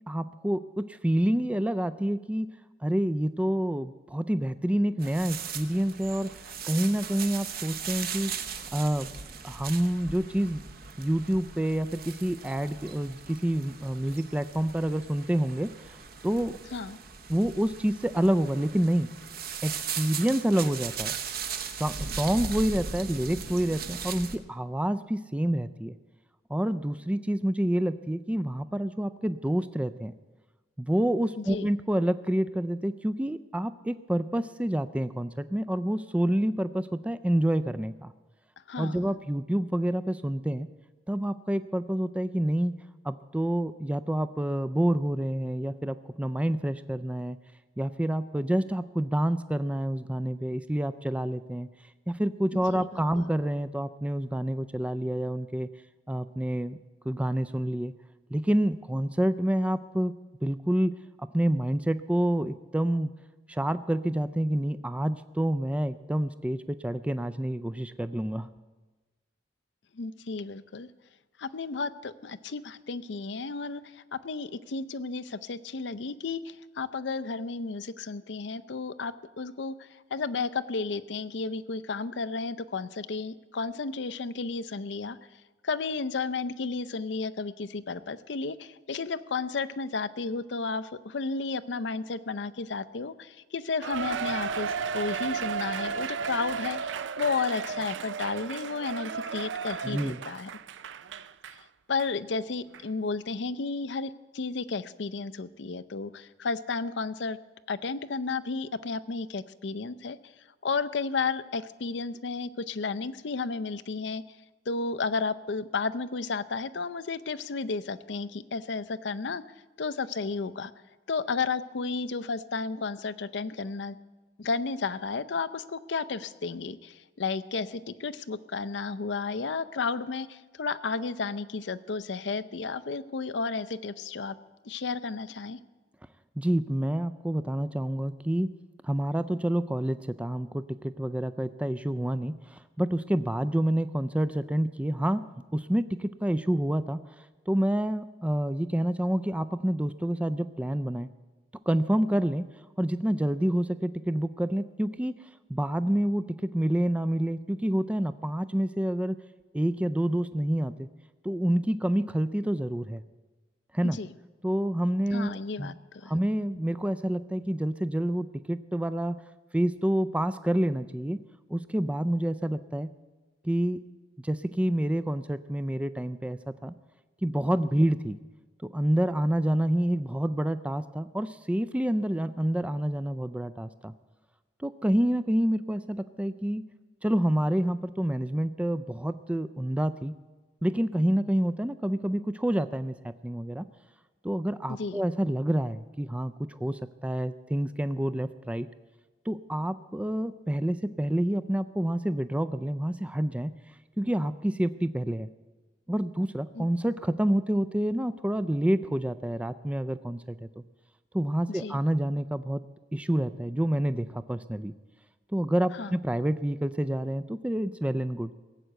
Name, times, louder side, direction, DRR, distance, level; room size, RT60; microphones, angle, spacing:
voice 1, 0.1-2.5 2.8-8.3 8.7-9.1 9.4-10.6 11.0-16.0 16.2-16.6 17.3-19.1 19.6-21.1 21.7-26.0 26.5-30.1 30.8-38.1 38.8-40.7 41.1-42.7 43.0-47.4 47.8-51.7 52.1-55.7 56.1-56.8 57.1-57.9 58.3-60.1 60.4-63.1 63.5-68.5 99.8-100.2 136.4-138.5 138.8-145.3 145.5-147.0 147.5-151.1 151.7-152.5 152.8-155.2 155.5-159.2 159.5-160.9 161.2-163.0 163.7-164.0 164.4-165.8 166.1-169.2 169.5-171.2 171.5-172.9 173.4-173.8 174.2-176.7 177.2-178.2 178.6-183.9 184.6-186.6 187.0-190.1 190.6-193.6 194.2-198.7 199.3-203.5 204.0-205.3 205.9-210.6 211.1-212.6 212.9-214.7 215.3-218.3, right 1 dB, 5° right, 12 dB, 0.3 m, -28 dB
sound 1, 5.0-24.4, right 6 dB, 55° right, 1.0 m, -38 dB
voice 2, 31.4-31.7 38.7-39.1 52.7-53.0 69.9-70.9 71.4-85.2 85.6-96.8 97.2-100.5 101.5-101.6 101.9-107.4 107.7-110.3 110.6-114.2 114.7-119.4 119.8-120.7 121.1-124.0 124.4-134.4 134.6-135.6 163.9-164.1 165.1-166.1 194.7-195.0 206.6-206.7 211.5-211.8 215.8-215.9, left 4 dB, 65° left, 16 dB, 0.6 m, -32 dB
Cheering, 93.8-101.6 102.0-102.1 102.7-102.8, right 6 dB, 75° right, 0.5 m, -34 dB
17.5 x 7.6 x 8.0 m, 1.2 s
head